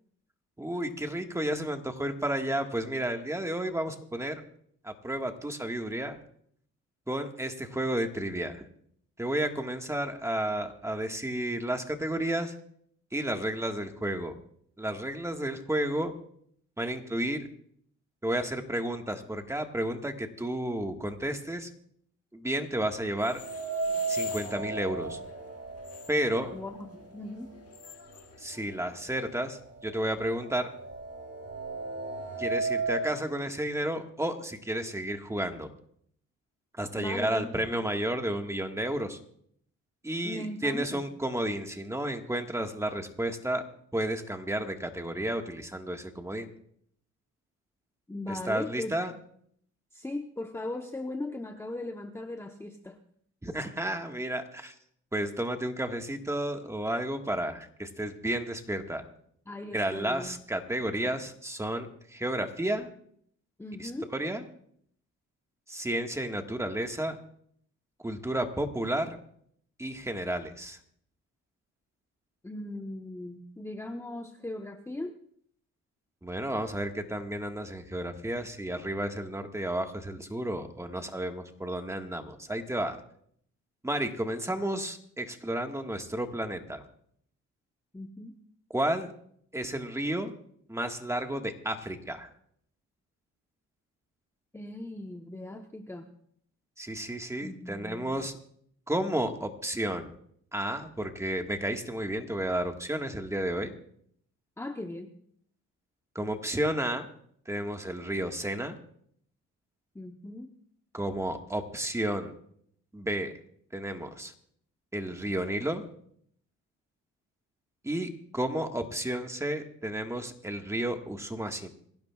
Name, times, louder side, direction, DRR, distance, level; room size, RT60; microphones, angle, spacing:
voice 1, 0.6-4.4 4.8-6.2 7.1-8.6 9.2-12.5 13.1-14.3 14.8-16.1 16.8-17.5 18.2-21.7 22.3-23.4 24.1-25.2 26.1-26.5 28.4-30.7 32.4-35.7 36.8-39.2 40.0-43.6 43.9-46.5 48.3-49.1 53.4-54.7 55.1-59.0 59.7-62.9 63.8-64.5 65.7-67.2 68.0-69.2 69.8-70.8 76.2-83.0 83.8-86.8 88.7-89.1 89.5-90.3 90.7-92.3 96.8-98.4 98.9-100.1 100.5-103.7 106.1-107.1 107.5-108.8 110.9-112.3 112.9-113.3 113.7-114.3 114.9-115.9 117.8-121.7, right 1 dB, 10° right, 5 dB, 1.6 m, -32 dB
sound 1, 23.1-29.6, left 7 dB, 50° left, 1.3 m, -50 dB
sound 2, 23.4-27.4 27.8-27.9 28.9-29.0 29.3-33.2, right 3 dB, 55° right, 2.6 m, -35 dB
voice 2, 26.5-27.5 36.9-37.7 40.2-41.0 48.1-49.0 49.9-53.0 59.5-60.3 63.6-64.1 72.4-75.1 87.9-88.3 94.5-96.1 97.4-98.0 104.6-105.1 109.9-110.5, left 2 dB, 10° left, 4 dB, 0.9 m, -38 dB
27.0 x 12.0 x 2.4 m, 0.64 s
cardioid pair, 90°, 30 cm